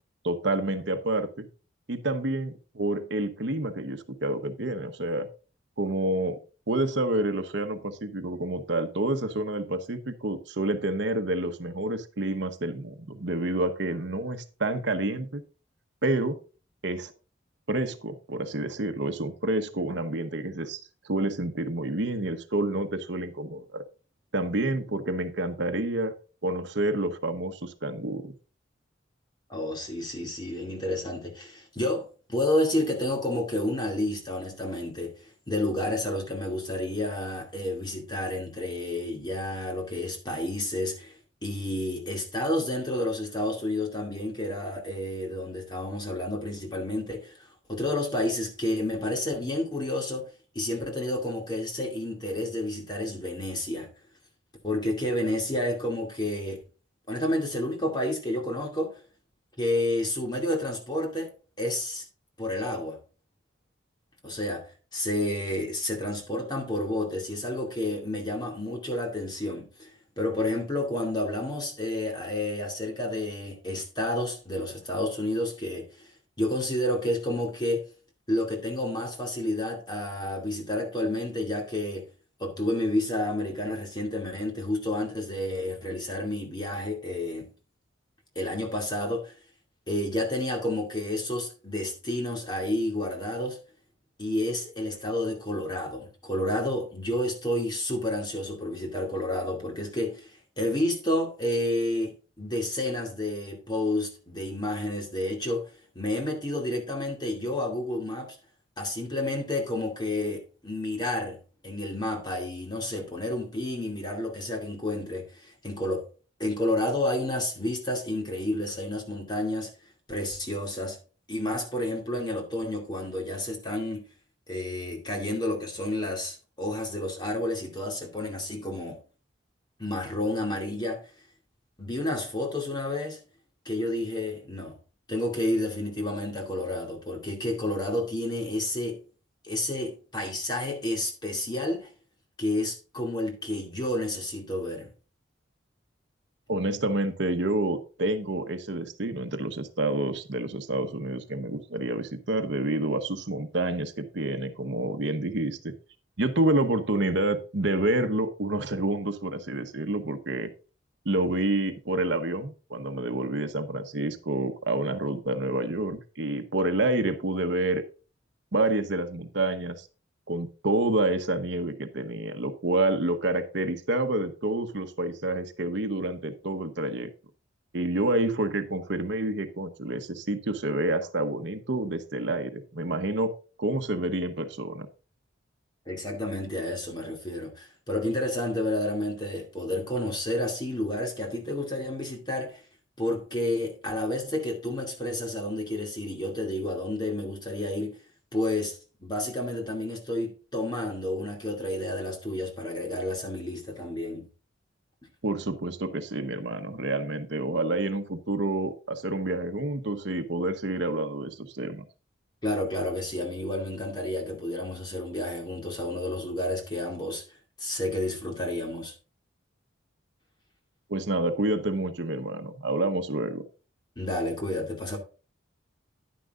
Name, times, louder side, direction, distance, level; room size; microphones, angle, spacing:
voice 1, 0.2-1.5 1.9-5.3 5.8-6.4 6.7-15.4 16.0-16.4 16.8-17.1 17.7-20.8 21.0-23.8 24.3-26.1 26.4-28.3 146.5-155.7 156.2-160.5 161.0-167.8 168.5-169.9 170.3-177.1 177.7-184.9 205.2-211.8 220.9-223.4, right 2 dB, 65° right, 0.9 m, -28 dB
voice 2, 29.5-41.1 41.4-53.9 54.6-56.6 57.1-59.0 59.6-61.3 61.6-62.0 62.4-63.0 64.2-69.9 70.2-76.1 76.4-77.9 78.3-82.1 82.4-87.5 88.4-89.3 89.9-93.6 94.2-100.3 100.6-105.7 106.0-108.4 108.8-111.4 111.6-116.1 116.4-119.7 120.1-121.0 121.3-124.1 124.5-129.0 129.8-131.0 131.8-133.2 133.7-134.8 135.1-139.0 139.4-141.9 142.4-144.9 185.9-192.6 193.0-198.0 198.3-204.3 212.4-217.2 217.6-218.9 224.0-225.0, left 1 dB, 20° left, 2.3 m, -30 dB
10.5 x 10.0 x 2.5 m
head